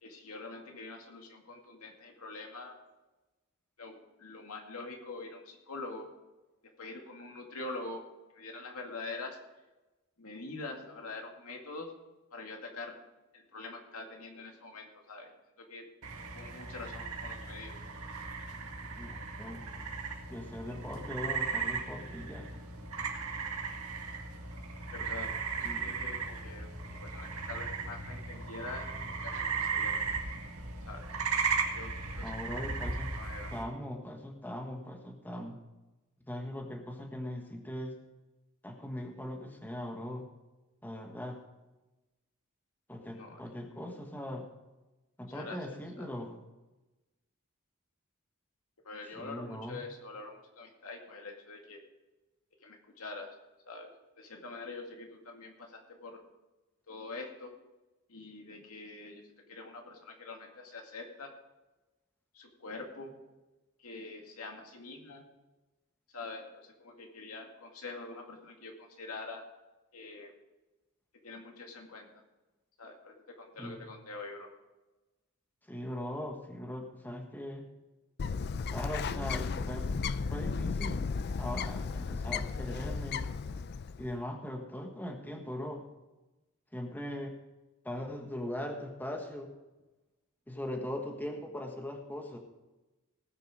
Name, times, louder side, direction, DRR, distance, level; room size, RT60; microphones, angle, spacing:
voice 1, 0.0-2.8 3.8-6.1 6.8-8.1 8.3-9.4 10.2-11.9 12.3-13.0 13.3-15.3 15.6-15.9 16.3-17.8 24.9-26.7 27.0-28.9 29.2-30.1 30.9-31.2 31.7-32.7 33.1-33.5 43.1-43.4 45.3-46.1 48.8-51.8 52.6-53.3 53.6-53.9 54.2-56.2 56.9-57.5 58.1-59.2 59.5-61.3 62.3-63.1 63.8-65.3 66.1-69.4 69.9-70.3 71.2-72.1 72.8-74.5, left 3 dB, 85° left, 2 dB, 2.3 m, -45 dB
sound 1, 16.0-33.6, right 5 dB, 80° right, 1.9 m, -37 dB
voice 2, 19.0-19.6 20.3-22.5 25.6-26.0 32.2-33.1 33.5-35.6 36.3-37.9 38.6-40.2 40.8-41.4 42.9-44.5 45.2-46.4 49.1-49.8 73.6-73.8 75.7-77.7 78.7-81.0 81.4-83.2 84.0-85.8 86.7-87.3 87.8-89.5 90.5-92.4, left 1 dB, 10° left, 2 dB, 1.4 m, -40 dB
Bird, 78.2-84.1, left 5 dB, 50° left, 0.4 m, -34 dB
18.5 x 6.7 x 5.0 m, 1.1 s
head